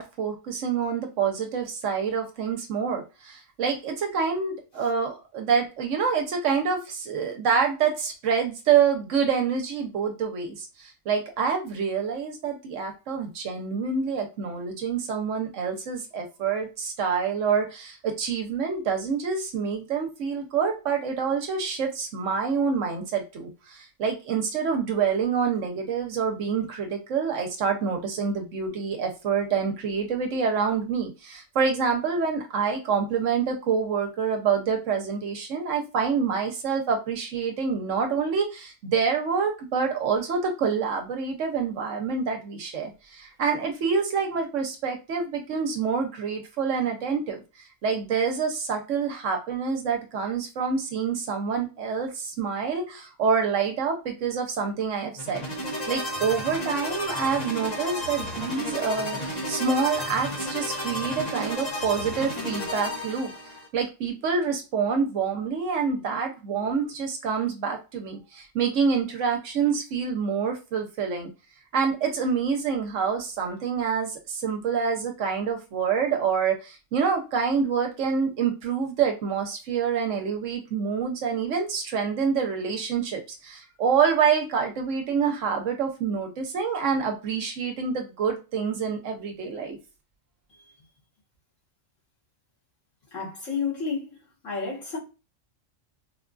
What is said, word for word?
focusing on the positive side of things more. Like it's a kind uh, that you know it's a kind of s- that that spreads the good energy both the ways. Like I have realized that the act of genuinely acknowledging someone else's effort, style, or achievement doesn't just make them feel good, but it also shifts my own mindset too. Like instead of dwelling on negatives or being critical, I start noticing the beauty, effort, and creativity around me. For example, when I compliment a coworker about their presentation, I find myself appreciating not only their work but also the collaborative environment that we share. And it feels like my perspective becomes more grateful and attentive. Like there's a subtle happiness that comes from seeing someone else smile or light up because of something I have said. Like over time, I have noticed that these uh, small acts just create a kind of positive feedback loop. Like people respond warmly, and that warmth just comes back to me, making interactions feel more fulfilling. And it's amazing how something as simple as a kind of word or you know kind word can improve the atmosphere and elevate moods and even strengthen the relationships, all while cultivating a habit of noticing and appreciating the good things in everyday life. Absolutely. I read some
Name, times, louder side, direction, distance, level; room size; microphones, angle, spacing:
voice 1, 0.0-47.4 47.8-55.4 55.9-63.3 63.7-71.3 71.7-89.8, right 6 dB, 75° right, 1.1 m, -27 dB
sound 1, 55.2-63.7, left 1 dB, 40° left, 0.7 m, -32 dB
voice 2, 93.1-94.2 94.4-95.0, left 5 dB, 75° left, 1.9 m, -30 dB
4.2 x 2.3 x 2.5 m
omnidirectional pair, 1.3 m